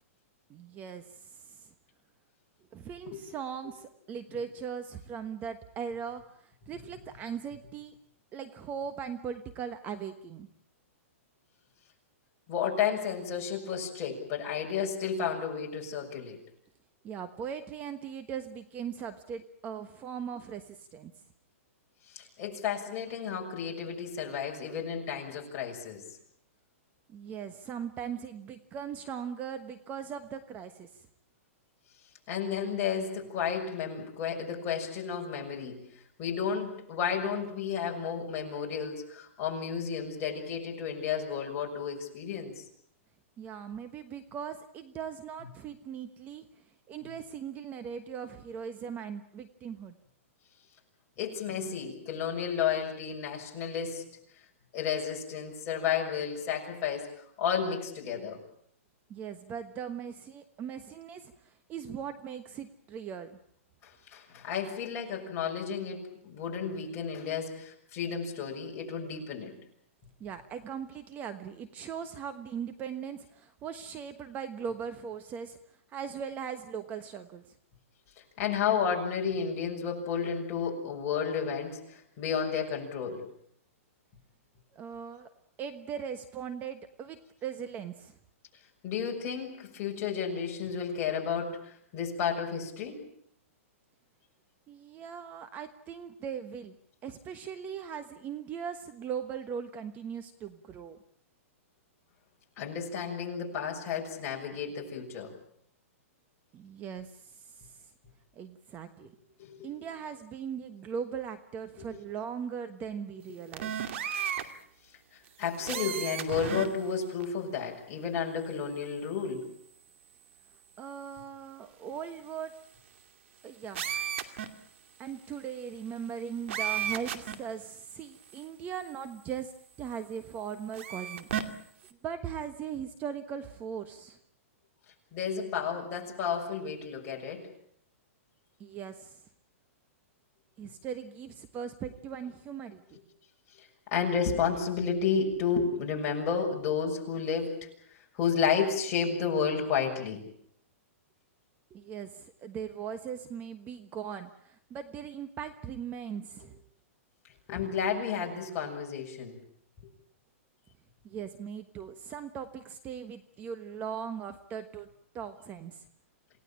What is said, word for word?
Yes. Film songs, literatures from that era reflect anxiety like hope and political awakening. Wartime censorship was strict, but ideas still found a way to circulate. Yeah, poetry and theaters became substitute a form of resistance. It's fascinating how creativity survives even in times of crisis. Yes, sometimes it becomes stronger because of the crisis. And then there's the quiet mem- que- the question of memory. We don't. Why don't we have more memorials or museums dedicated to India's World War Two experience? Yeah, maybe because it does not fit neatly into a single narrative of heroism and victimhood. It's messy. Colonial loyalty, nationalist resistance, survival, sacrifice, all mixed together. Yes, but the messy, messiness is what makes it real. I feel like acknowledging it wouldn't weaken India's freedom story, it would deepen it. Yeah, I completely agree. It shows how the independence was shaped by global forces as well as local struggles. And how ordinary Indians were pulled into world events beyond their control. Uh, Yet they responded with resilience. Do you think future generations will care about this part of history? Yeah, I think they will, especially as India's global role continues to grow. Understanding the past helps navigate the future. Yes, exactly. India has been a global actor for longer than we realize. Absolutely, and World War Two was proof of that, even under colonial rule. Uh, World War, yeah, and today remembering the helps us see India not just as a formal colony, but as a historical force. There's a power that's a powerful way to look at it. Yes, history gives perspective and humanity. And responsibility to remember those who lived, whose lives shaped the world quietly. Yes, their voices may be gone, but their impact remains. I'm glad we had this conversation. Yes, me too. Some topics stay with you long after two talks ends.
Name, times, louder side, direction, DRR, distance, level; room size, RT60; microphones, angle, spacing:
voice 1, 0.5-1.7 2.7-7.9 8.3-10.5 17.0-21.1 27.1-31.1 43.4-46.5 46.9-50.0 59.1-63.4 70.2-75.6 75.9-77.4 84.7-85.3 85.6-88.2 94.7-96.8 97.0-101.0 106.5-107.9 108.4-109.1 109.6-113.7 120.8-122.5 123.4-123.9 125.0-129.5 129.8-131.3 132.0-134.2 138.6-139.2 140.6-143.0 151.7-156.6 161.0-164.9 165.1-165.9, right 7 dB, 20° right, 9 dB, 1.3 m, -39 dB
voice 2, 12.5-16.4 22.1-26.0 32.3-35.8 36.2-42.6 51.2-54.1 54.7-58.4 63.8-69.6 78.4-83.3 88.8-93.0 102.6-105.3 109.4-109.7 115.4-119.5 135.1-137.5 143.6-147.7 148.1-150.2 157.5-159.4, left 7 dB, 30° left, 0 dB, 6.7 m, -32 dB
sound 1, 113.5-114.4 115.6-116.7 117.2-117.3 123.7-124.5 126.5-127.3 128.3-128.4 130.7-131.4, right 9 dB, 60° right, 2.5 m, -33 dB
28.0 x 17.5 x 8.8 m, 0.70 s
hypercardioid pair, 155°, 8 cm